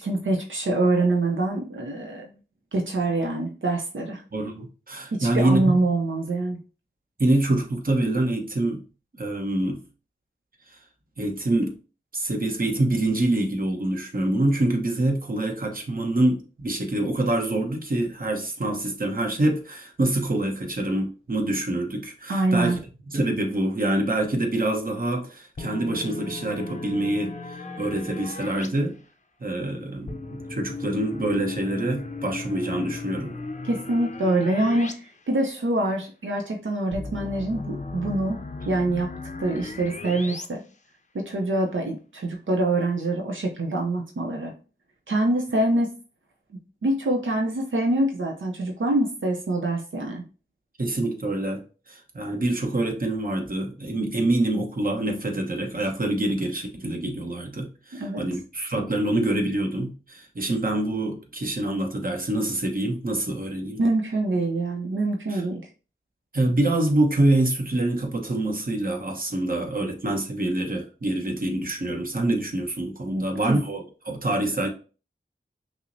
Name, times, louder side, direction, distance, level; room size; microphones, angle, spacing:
voice 1, 0.0-2.3 2.7-4.2 5.1-6.6 22.3-22.8 33.6-39.1 39.4-40.6 41.1-44.5 45.1-45.9 46.8-50.2 58.0-58.2 63.8-65.6 73.1-73.6, right 2 dB, 80° right, 0.6 m, -25 dB
voice 2, 4.3-5.8 7.2-8.8 9.1-9.8 11.2-11.7 12.1-22.8 23.1-29.0 29.4-33.4 50.8-63.8 65.3-65.4 66.3-74.7, right 1 dB, 45° right, 0.9 m, -26 dB
warpdrive-short-edit, 25.6-28.7 30.1-34.9 35.3-35.4 36.9-40.5, left 3 dB, 40° left, 0.5 m, -36 dB
5.7 x 2.1 x 2.6 m
wide cardioid pair, 50°, 20 cm